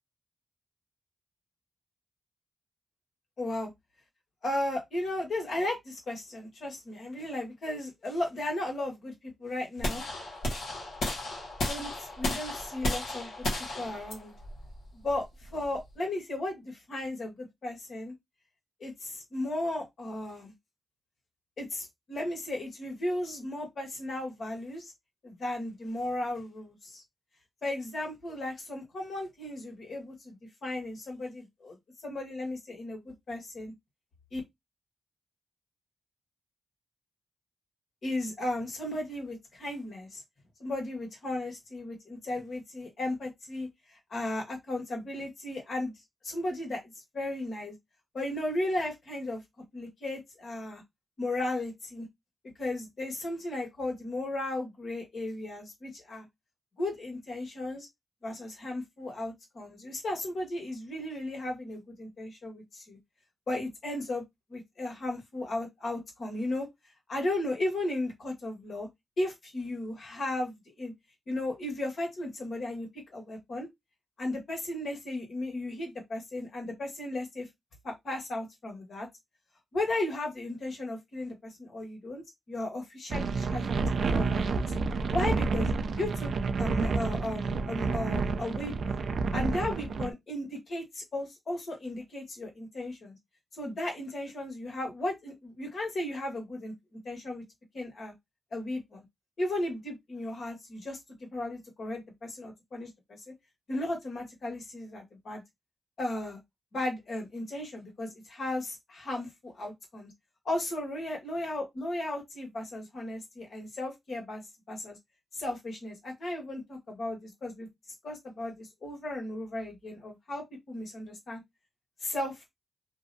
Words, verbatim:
Wow. Uh, you know, this I like this question. Trust me, I really like because a lot there are not a lot of good people right now. Don't, we don't see lots of good people around. But for let me say, what defines a good person? It's more. Um, it's let me say it reveals more personal values than the moral rules. For example, like some common things you'll be able to define in somebody somebody let me say in a good person is um somebody with kindness, somebody with honesty, with integrity, empathy, uh, accountability, and somebody that is very nice. But you know, real life kind of complicates uh morality because there's something I call the moral gray areas, which are good intentions versus harmful outcomes. You see that somebody is really, really having a good intention with you, but it ends up with a harmful out- outcome. You know, I don't know, even in the court of law, if you have, the, in- you know, if you're fighting with somebody and you pick a weapon and the person, let's say, you, you hit the person and the person, let's say, fa- pass out from that, whether you have the intention of killing the person or you don't, you're officially charged with violence. Why? Because you took um, uh, um, um, um, a weapon, and that weapon indicates also, also indicates your intentions. So that intentions you have, what you can't say you have a good in- intention with picking a, a weapon. Even if deep in your heart you just took it probably to correct the person or to punish the person, the law automatically sees that the bad uh bad um, intention because it has harmful outcomes. Also, royal, loyal, loyalty versus honesty and self care versus selfishness. I can't even talk about this because we've discussed about this over and over again of how people misunderstand self.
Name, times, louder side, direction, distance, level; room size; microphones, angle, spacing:
voice 1, 3.4-3.7 4.4-10.0 11.7-13.5 13.8-14.3 14.9-18.1 18.8-20.5 21.6-24.9 25.2-27.0 27.6-30.4 30.6-31.8 32.0-33.7 34.3-34.4 38.0-40.2 40.6-45.9 46.2-46.8 47.1-47.7 48.1-49.4 49.7-50.8 51.2-52.1 52.6-56.3 56.8-57.9 58.2-63.0 63.5-64.2 64.5-66.7 67.1-68.9 69.2-70.9 71.3-72.9 73.1-73.7 74.2-77.5 77.8-79.1 79.7-84.7 85.1-85.7 85.9-86.3 86.6-89.0 89.3-93.2 93.6-97.4 97.7-98.1 98.5-99.0 99.4-101.0 101.3-102.9 103.7-105.4 106.0-106.4 106.7-110.1 110.4-114.4 114.7-115.0 115.3-117.7 118.0-121.4 122.0-122.5, left 1 dB, 65° left, 1.3 m, -35 dB
sound 1, 9.8-15.9, left 1 dB, 80° left, 1.0 m, -34 dB
sound 2, 83.1-90.1, right 4 dB, 70° right, 0.3 m, -29 dB
2.6 x 2.1 x 2.6 m
cardioid pair, 50°, 0 cm